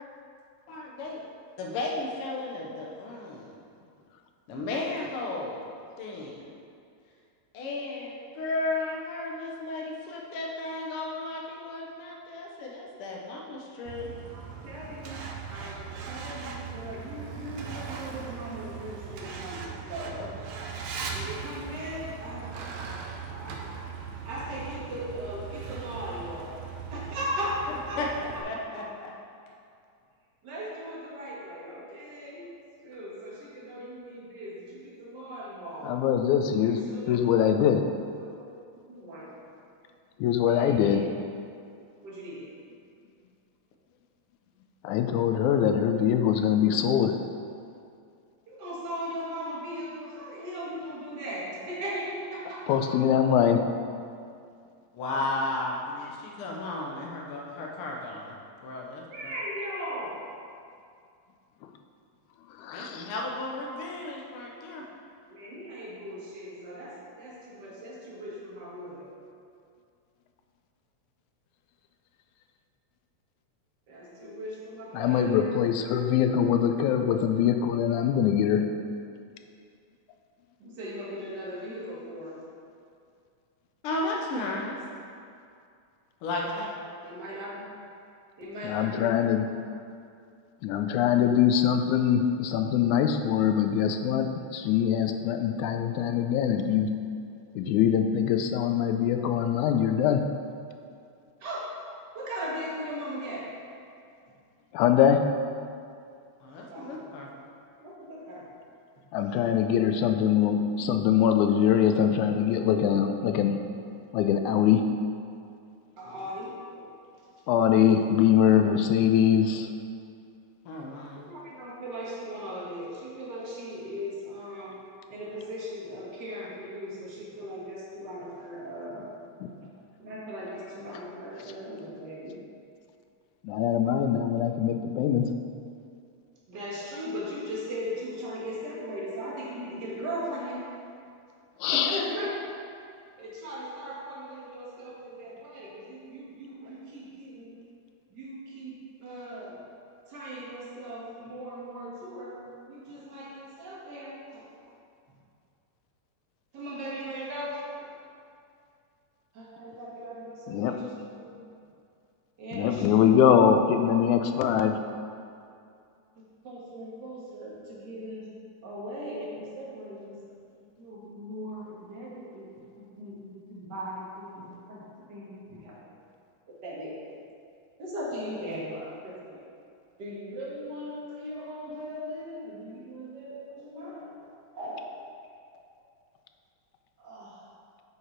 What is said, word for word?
They, the baby fell in the, the, um, the manhole thing. And girl, I heard this lady flip that thing over like it wasn't nothing. I said, that's that mama straight. How about this? Here's, here's what I did. Here's what I did. What you did? I told her that her vehicle is going to be sold. You gonna sell your mama vehicle? How the hell you gonna do that? Posting it online. Wow. And then she come home and her her car gone. Bro, that's crazy. That's some hell of a revenge right there. Man, he ain't bullshitting, so that's that's too much. That's too rich for my blood. That's too rich for my blood. I might replace her vehicle with a with a vehicle that I'm gonna get her. You said you're gonna get another vehicle for her. Oh, that's nice. Like that. It might not. It might I'm not trying to. I'm trying to do something something nice for her, but guess what? She has threatened time and time again. If you if you even think of selling my vehicle online, you're done. What kind of vehicle your mama got? Hyundai. Oh, that's a good car. That's a good car. I'm trying to get her something something more luxurious. I'm trying to get like a like an like an Audi. Audi. Audi, Beamer, Mercedes. Caring for you, so she feel like that's too out of her. Uh, I feel like that's too out of her uh, look, baby. Not out of mine now when I can make the payments. That's true, but you just said that you was trying to get separated, so I think you need to get a girlfriend and try to start formulating yourself in that way, because you you you you keep getting you keep uh tying yourself more and more to her. You just might get stuck there. Come on, baby, you ready to go? Yep. Yep, here we go. Getting in the X five. Closer and closer to getting away and separated, so you feel more embedded with you. You can, you can vibe with you and purchase things together. If that makes sense. It's up to you, Angela. Listen, do you really want to free your homegirl living, or do you want to live with your mom?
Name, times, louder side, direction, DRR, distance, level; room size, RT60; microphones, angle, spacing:
voice 1, 0.7-1.2 1.6-3.5 4.5-5.7 6.0-6.5 7.5-14.1 20.1-20.3 27.9-29.1 54.9-58.4 58.6-59.3 62.7-64.8 83.8-84.8 86.2-86.7 106.4-107.3 116.1-116.2 120.6-121.2, left 2 dB, 65° left, -1 dB, 1.4 m, -34 dB
Truck, 13.9-28.4, right 6 dB, 80° right, 1.9 m, -39 dB
voice 2, 14.3-15.2 15.5-20.2 21.1-22.8 23.3-23.9 24.2-26.6 26.9-28.0 28.3-28.4 28.7-28.8 30.4-32.5 32.8-36.1 36.6-37.2 37.7-38.4 38.9-39.4 40.5-41.1 42.0-42.5 48.5-53.0 59.1-60.2 65.3-69.1 73.9-75.5 75.8-76.0 80.6-82.4 87.0-87.7 88.4-89.5 101.4-101.8 102.1-103.5 106.7-107.0 107.8-108.5 109.0-109.3 116.0-116.9 120.7-120.8 121.2-124.8 125.1-129.1 130.0-132.4 136.5-140.7 141.7-142.4 143.2-147.6 148.1-149.6 150.1-152.4 152.7-154.7 156.5-157.6 157.9-158.0 159.3-161.5 162.4-163.1 166.4-168.3 168.6-170.4 170.8-175.9 176.5-176.9 177.8-179.5 180.0-184.9 187.0-187.4, equal, 45° right, -5 dB, 1.6 m, -38 dB
voice 3, 35.8-36.8 37.1-37.8 40.2-41.0 44.8-47.2 52.7-53.6 62.6-63.1 74.9-78.6 88.6-89.4 90.6-96.9 97.6-100.2 104.7-105.2 109.1-113.6 114.1-114.8 117.5-119.7 133.4-135.3 141.6-142.0 160.5-160.8 162.5-164.8, left 9 dB, 90° left, 6 dB, 2.0 m, -23 dB
8.5 x 4.8 x 4.5 m, 2.4 s
omnidirectional pair, 3.4 m